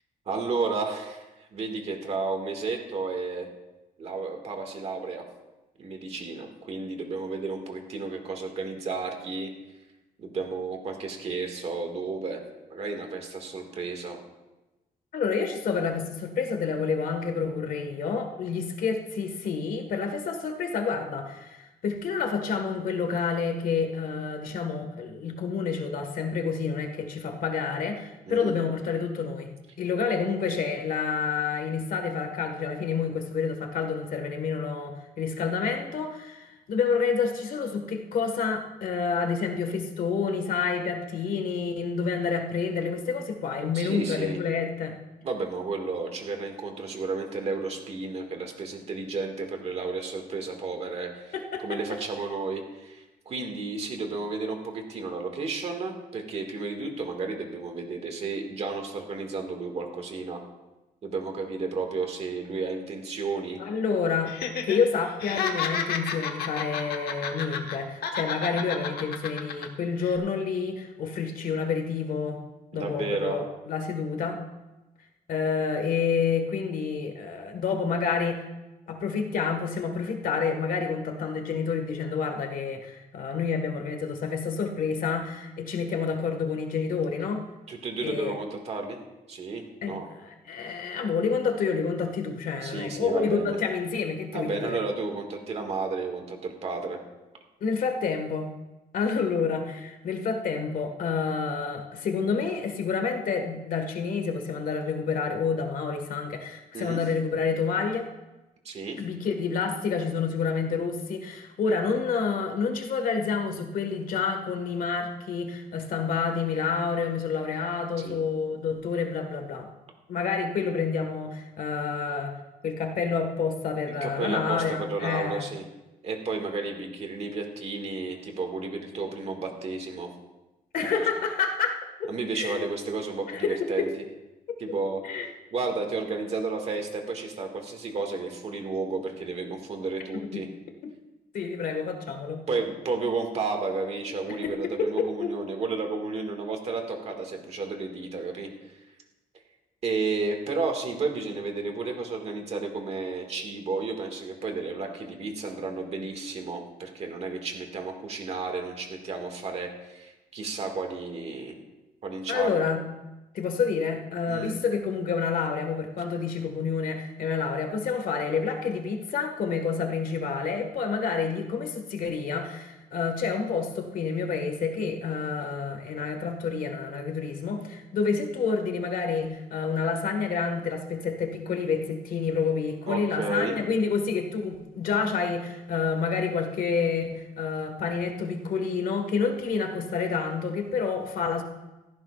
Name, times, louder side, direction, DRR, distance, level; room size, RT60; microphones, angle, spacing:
voice 1, 0.3-1.2 1.5-3.5 4.0-5.2 5.8-9.5 10.2-12.4 12.7-14.2 28.3-28.5 43.7-44.4 45.2-51.3 51.6-60.4 61.0-63.6 72.7-73.4 87.7-89.0 89.3-90.1 92.6-93.6 94.3-97.0 106.7-107.0 108.7-109.0 118.0-118.2 124.0-125.6 126.0-130.1 130.8-130.9 132.1-133.9 134.6-135.0 135.5-140.5 142.5-148.5 149.8-161.6 162.0-162.5 164.3-164.5 182.9-183.6, right 4 dB, 45° right, 3 dB, 1.8 m, -32 dB
voice 2, 15.1-45.0 51.3-51.8 63.6-64.3 64.6-72.4 72.7-74.4 75.3-78.4 78.9-87.5 88.0-88.4 89.8-94.8 97.6-98.5 98.9-108.1 109.0-119.7 120.1-122.4 122.6-125.4 130.7-132.1 132.3-132.6 133.3-133.9 135.0-135.3 140.3-140.4 140.8-140.9 141.3-142.4 144.3-144.4 144.8-145.3 162.3-162.9 163.3-191.4, left 5 dB, 65° left, 5 dB, 1.5 m, -29 dB
Laughter, 64.3-64.8 65.1-67.8 68.0-69.7 70.0-70.2, left 7 dB, 90° left, 1.3 m, -31 dB
16.5 x 14.5 x 2.4 m, 1.0 s
wide cardioid pair, 180°, 15 cm